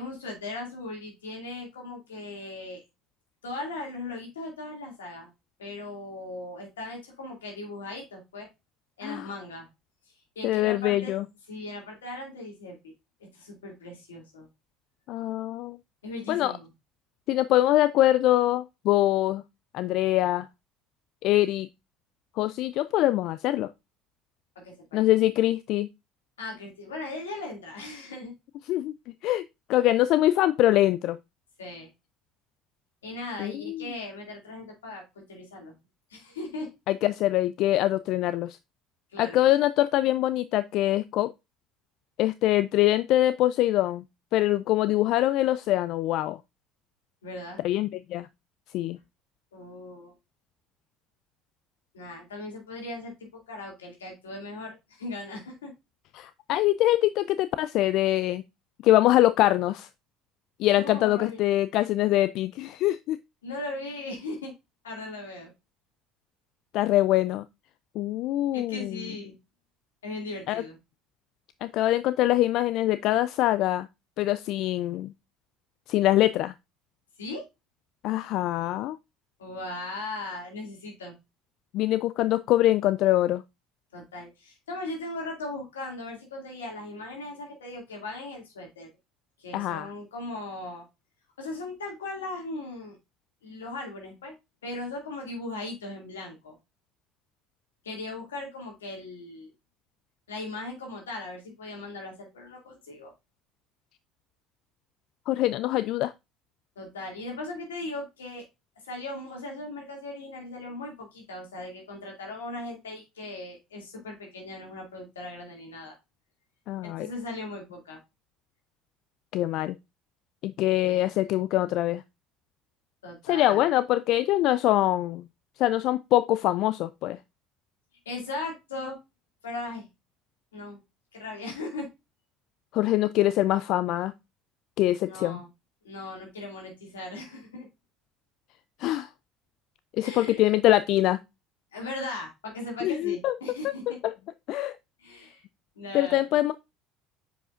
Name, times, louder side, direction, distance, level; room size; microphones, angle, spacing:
voice 1, 0.0-2.8 3.4-5.3 5.6-8.5 9.0-9.7 10.4-11.1 11.5-12.9 13.2-14.5 16.0-16.7 24.6-25.0 26.4-28.3 31.6-31.9 33.0-35.8 36.1-36.7 39.1-39.4 47.2-47.6 49.5-50.1 51.9-55.7 60.7-61.4 63.4-64.5 64.8-65.5 68.5-69.3 70.0-70.8 77.2-77.5 79.4-81.1 83.9-88.9 89.4-90.8 91.4-93.0 93.4-94.3 94.6-96.5 97.8-99.5 100.3-103.1 106.8-108.4 108.9-115.9 116.8-118.0 120.8-121.1 123.0-123.6 128.1-129.0 129.4-129.9 130.5-130.8 131.1-131.9 135.0-135.5 135.8-137.7 140.0-140.4 141.7-144.0 145.0-145.4 145.8-146.2, left 2 dB, 90° left, 2.3 m, -38 dB
voice 2, 10.4-11.2 15.1-15.8 16.3-16.5 17.3-19.4 19.7-20.5 21.2-21.7 22.4-23.7 24.9-25.9 28.7-28.9 29.2-29.4 29.7-31.2 33.4-33.9 36.9-38.6 39.2-41.3 42.2-44.0 44.3-46.4 47.6-48.3 48.7-49.0 56.1-58.4 58.8-59.9 60.6-63.2 66.7-67.4 68.0-69.0 70.5-70.6 71.6-73.9 74.2-75.1 75.9-76.5 78.0-79.0 81.7-83.4 89.5-89.9 105.3-106.1 116.7-117.1 119.3-119.8 120.4-122.0 123.2-125.3 125.6-127.2 132.7-134.1 134.8-135.4 138.8-139.1 140.0-141.2 142.8-143.4 144.0-144.1 144.5-144.7 145.9-146.5, left 15 dB, 65° left, 0.3 m, -24 dB
7.8 x 5.0 x 2.4 m
hypercardioid pair, 70°, 0 cm